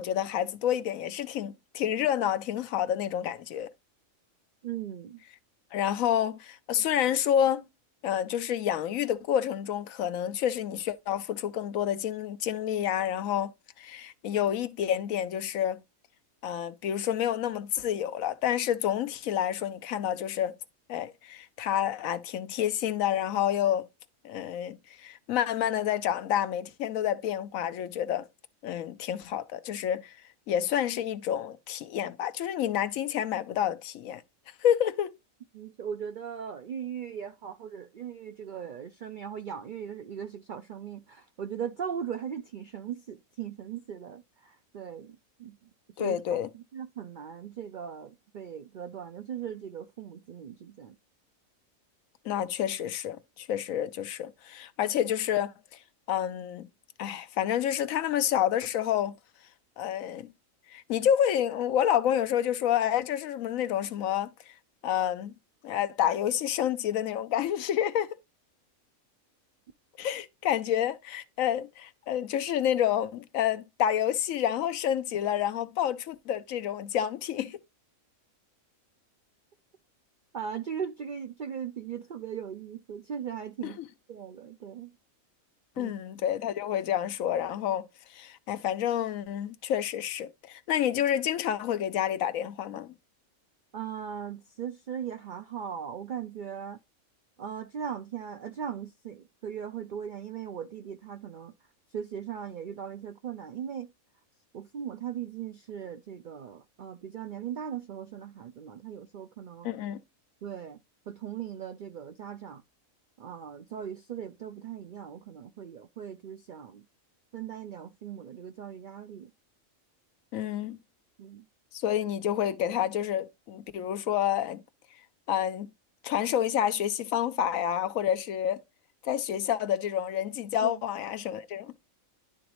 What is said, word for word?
觉得孩子多一点也是挺挺热闹、挺好的那种感觉。嗯然后呃虽然说，呃，就是养育的过程中，可能确实你需要付出更多的精精力呀，然后有一点点就是，呃，比如说没有那么自由了，但是总体来说，你看到就是，哎，他啊挺贴心的，然后又，嗯、慢慢的在长大，每天都在变化，就觉得，嗯，挺好的，就是也算是一种体验吧，就是你拿金钱买不到的体验。嗯，我觉得孕育也好，或者孕育这个生命，然后养育一个一个小生命，我觉得造物主还是挺神奇、挺神奇的。对，所以说对对。是很难这个被割断，尤其是这个父母子女之间。那确实是，确实就是，而且就是，嗯，哎，反正就是他那么小的时候，呃，你就会，我老公有时候就说，哎，这是什么那种什么，嗯，呃，打游戏升级的那种感觉，感觉，呃呃，就是那种呃打游戏然后升级了，然后爆出的这种奖品。啊，这个这个这个比喻特别有意思，确实还挺贴切的。对，嗯。嗯，对，他就会这样说，然后，哎，反正确实是。那你就是经常会给家里打电话吗？嗯，其实也还好，我感觉，呃，这两天，呃，这两个星个月会多一点，因为我弟弟他可能学习上也遇到了一些困难，因为我父母他毕竟是这个，呃，比较年龄大的时候生的孩子嘛，他有时候可能嗯嗯对和同龄的这个家长，啊、教育思维都不太一样，我可能会也会就是想分担一点我父母的这个教育压力，嗯，嗯。所以你就会给他就是，嗯比如说，嗯，传授一下学习方法呀，或者是在学校的这种人际交往呀什么的这种。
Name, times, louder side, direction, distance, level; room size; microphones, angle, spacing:
voice 1, 0.0-3.7 5.7-7.7 8.0-13.5 13.8-15.8 16.4-20.5 20.9-23.9 24.2-28.3 28.6-30.2 30.5-34.2 34.6-35.1 46.0-46.5 52.2-55.5 56.1-56.7 57.0-59.2 59.8-60.3 60.7-64.5 64.8-65.3 65.6-68.2 70.0-77.6 83.6-83.7 85.8-87.8 88.1-92.9 109.6-110.0 120.3-120.8 121.7-124.6 125.3-125.7 126.0-128.6 129.0-131.7, left 10 dB, 80° left, 1.1 m, -29 dB
voice 2, 4.6-5.2 6.7-6.9 35.5-45.6 46.0-46.2 46.5-51.0 80.3-83.8 84.1-85.0 85.8-85.9 93.7-96.8 97.4-101.5 101.9-103.9 104.5-109.7 110.4-110.8 111.1-112.6 113.2-116.8 117.3-119.3 121.2-121.4 130.6-130.7, right 8 dB, 70° right, 0.4 m, -39 dB
11.0 x 3.9 x 3.1 m
omnidirectional pair, 1.4 m